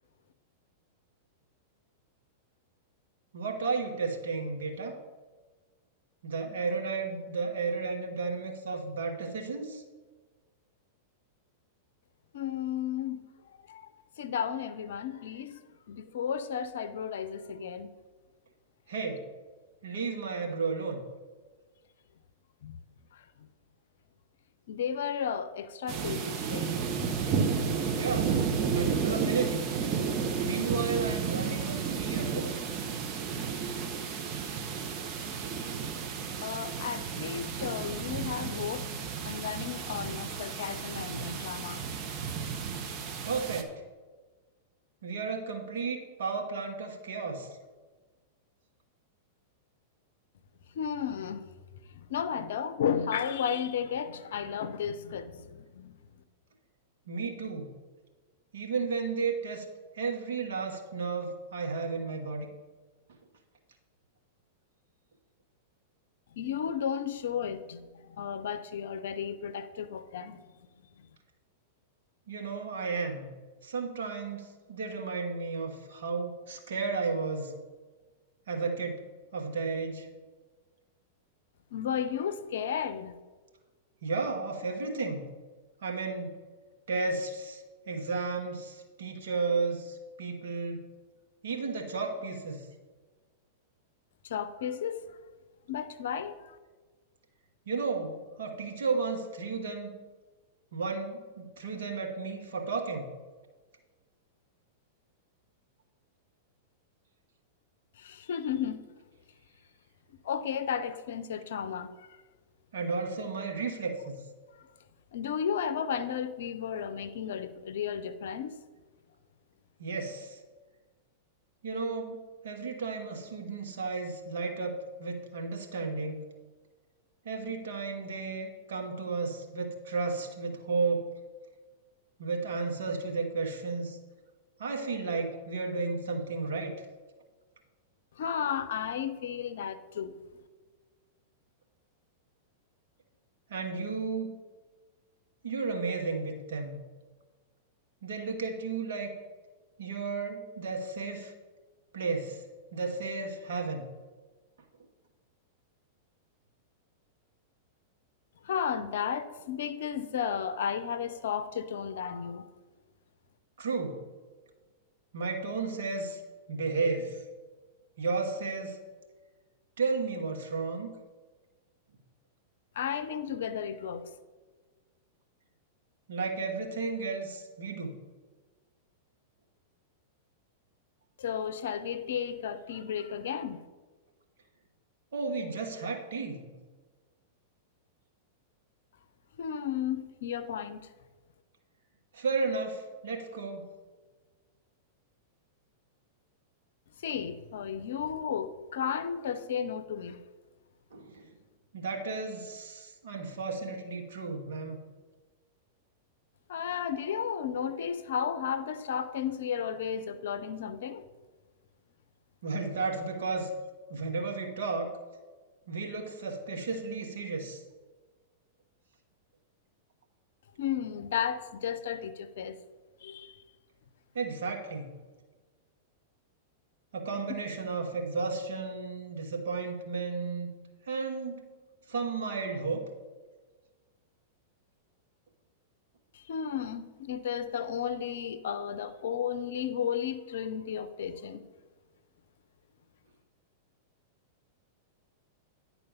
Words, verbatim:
What are you testing, beta? The aerodyn- the aerodynamics of bad decisions? Hmm. Sit down, everyone, please, before Sir Cybro rises again. Hey, leave my eyebrow alone. They were uh, extra cute today. Yeah, but you are lazy. Meanwhile, I'm running on three hours. Uh, at least uh, you have hope. I'm running on uh, sarcasm and drama. Perfect. We are a complete power plant of chaos. Hmm. No matter how wild they get, I love these kids. Me too. Even when they test every last nerve I have in my body. You don't show it, uh, but you are very protective of them. You know, I am. Sometimes they remind me of how scared I was as a kid of their age. Were you scared? Yeah, of everything. I mean, tests, exams, teachers, people, even the chalk pieces. Chalk pieces? But why? You know, a teacher once threw them one threw them at me for talking. Okay, that explains your trauma. And also my reflexes. Do you ever wonder if we were uh, making a dif- real difference? Yes, you know, every time a student's eyes light up with understanding, every time they come to us with trust, with hope, with answers to their questions, I feel like we are doing something right. Huh, I feel that too. And you, you're amazing with them. They look at you like you're their safe place, their safe haven. Huh, that's because uh, I have a softer tone than you. True, my tone says behave. Yours says tell me what's wrong. I think together it works. Like everything else we do. So, shall we take a tea break again? Oh, we just had tea. Hmm, your point. Fair enough, let's go. See, uh, you can't uh, say no to me. That is unfortunately true, ma'am. Uh, did you notice how half the staff thinks we are always applauding something? Well, that's because whenever we talk, we look suspiciously serious. Hmm, that's just a teacher face. Exactly. A combination of exhaustion, disappointment, and some mild hope. Hmm, it is the only, uh, the only holy trinity of teaching.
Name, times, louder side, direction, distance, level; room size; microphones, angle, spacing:
voice 1, 3.3-5.0 6.2-9.8 18.9-19.2 19.8-21.0 27.9-28.4 28.7-29.7 30.4-32.5 43.2-43.7 45.0-47.5 57.1-57.7 58.5-59.7 59.9-62.5 72.3-73.3 73.6-77.5 78.5-79.0 79.3-80.1 84.0-85.3 85.8-86.4 86.9-90.9 91.4-92.7 97.7-99.9 100.7-103.1 112.7-114.2 119.8-120.4 121.6-126.2 127.2-131.1 132.2-134.0 134.6-136.7 143.5-144.4 145.4-146.8 148.0-149.2 149.8-151.3 151.9-152.4 152.7-153.9 163.6-164.0 165.1-166.2 166.5-167.2 168.0-168.8 169.8-170.9 176.1-178.0 185.1-186.5 192.1-193.7 200.9-201.3 201.7-204.8 212.4-213.5 213.9-214.9 215.7-217.6 224.1-224.9 226.9-230.5 230.9-231.4 231.9-232.9, right 4 dB, 65° right, 1.3 m, -33 dB
voice 2, 12.3-13.3 13.7-13.9 14.2-17.9 22.6-22.8 23.1-23.5 24.7-26.7 36.4-39.0 39.2-41.8 50.7-51.5 51.9-56.2 66.3-70.4 70.9-71.1 81.7-83.1 94.2-95.2 95.7-96.6 108.0-108.8 110.2-112.2 115.1-118.5 138.2-140.2 158.4-162.5 172.8-174.1 181.2-183.6 189.4-190.9 197.0-200.2 206.5-211.0 220.6-222.6 223.0-223.3 236.1-241.5, left 8 dB, 65° left, 0.6 m, -33 dB
sound 1, 25.9-43.6, right 6 dB, 40° right, 0.9 m, -32 dB
10.0 x 4.2 x 5.6 m
figure-of-eight pair, 100°, 0 cm